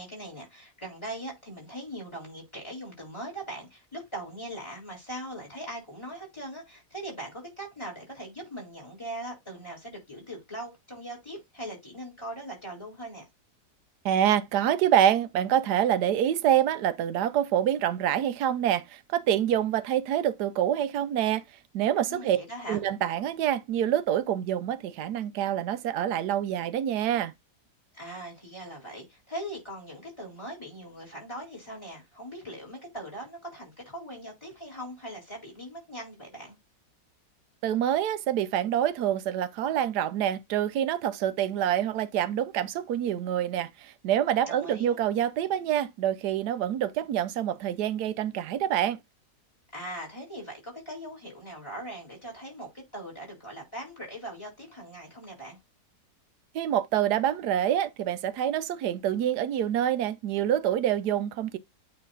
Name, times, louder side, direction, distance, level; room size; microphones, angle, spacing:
voice 1, 0.0-13.3 22.1-22.8 27.9-36.6 44.4-45.0 49.7-55.6, right 1 dB, 15° left, 3.9 m, -40 dB
voice 2, 14.0-21.4 21.7-22.4 22.7-27.3 37.6-49.0 56.5-61.6, right 10 dB, 80° right, 1.2 m, -26 dB
8.7 x 3.3 x 3.8 m
omnidirectional pair, 1.7 m